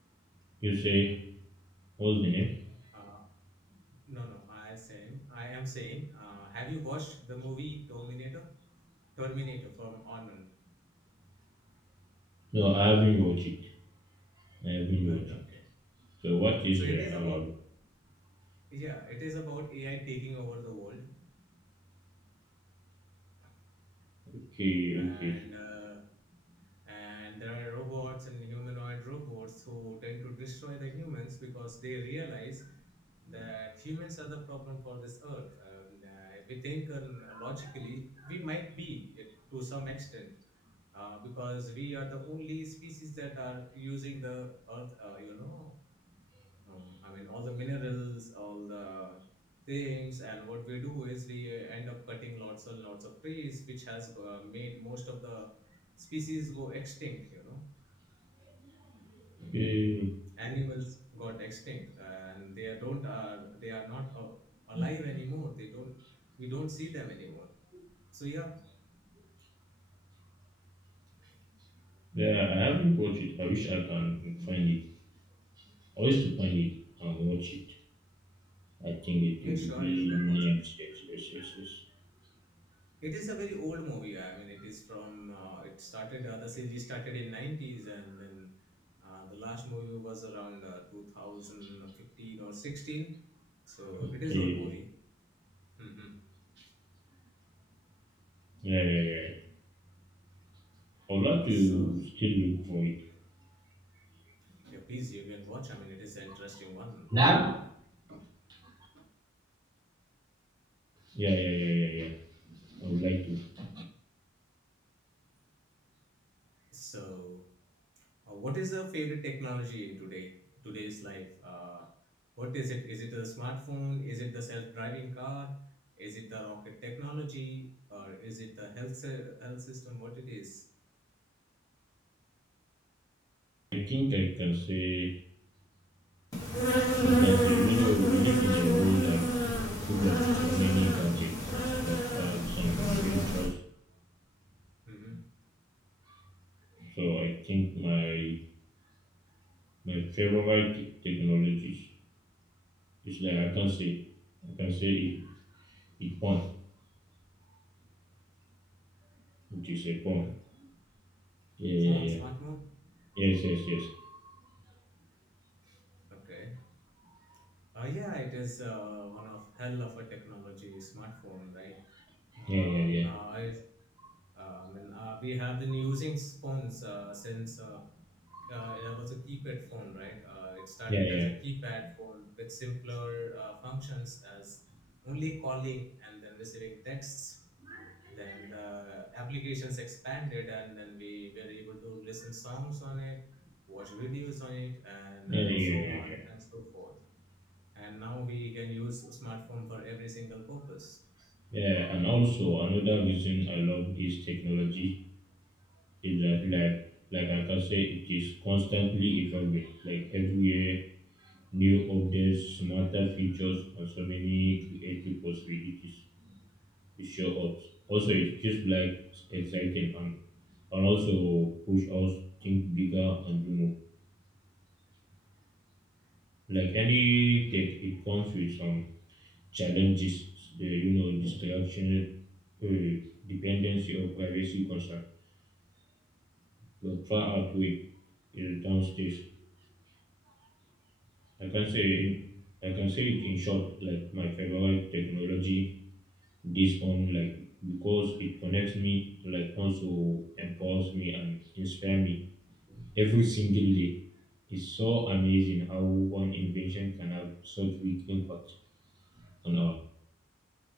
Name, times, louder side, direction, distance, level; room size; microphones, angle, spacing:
voice 1, 0.6-1.2 2.0-2.6 12.5-13.7 14.6-15.4 16.2-17.5 24.3-25.5 33.3-33.4 37.3-37.5 59.4-60.2 64.7-64.8 72.1-74.9 76.0-77.8 78.8-81.8 94.0-94.7 98.6-99.4 101.1-103.0 107.1-107.7 111.1-112.2 112.5-113.7 133.7-135.2 137.0-139.3 139.9-141.5 141.8-143.6 146.1-146.2 146.8-148.4 149.8-151.9 153.0-154.0 154.4-155.3 156.0-156.5 159.5-160.3 161.6-162.2 163.1-164.2 169.3-169.4 172.3-173.1 174.0-174.1 178.3-178.9 180.9-181.3 187.6-188.5 195.3-196.2 201.5-205.0 206.0-206.8 207.1-210.9 211.2-216.0 217.0-220.2 220.7-223.8 226.5-228.9 229.5-232.1 232.6-235.0 236.8-237.8 238.3-239.2 241.4-242.3 242.6-245.7 246.4-252.2 252.9-254.0 254.5-258.4 259.4-259.7, equal, 20° right, 0.7 m, -30 dB
voice 2, 2.9-3.2 4.1-8.5 9.2-10.5 15.1-15.6 16.8-17.5 18.7-21.1 23.4-23.5 24.9-26.0 26.9-32.6 33.2-40.3 40.9-45.7 46.6-49.2 49.7-55.5 56.0-57.6 59.1-59.3 60.4-64.4 64.7-65.9 66.4-67.5 68.1-68.5 71.2-71.3 76.0-76.3 79.4-80.5 83.0-88.5 89.0-93.1 93.7-94.9 95.8-96.1 96.6-96.7 101.5-101.9 103.0-103.1 103.9-104.2 104.6-107.6 108.1-108.2 108.9-109.0 116.7-117.4 118.2-121.9 122.4-125.6 126.0-130.6 142.6-143.0 144.9-145.2 157.5-157.6 160.0-160.3 161.8-162.7 166.1-166.7 167.0-167.1 167.7-171.8 172.4-173.6 174.3-177.9 178.5-184.6 185.0-187.4 188.1-193.2 193.7-196.9 197.7-201.0 206.3-206.6 239.6-239.7 240.2-240.3, right 1 dB, 60° right, 1.0 m, -41 dB
Insect, 136.3-143.5, equal, 20° left, 1.0 m, -29 dB
4.2 x 2.7 x 3.1 m
head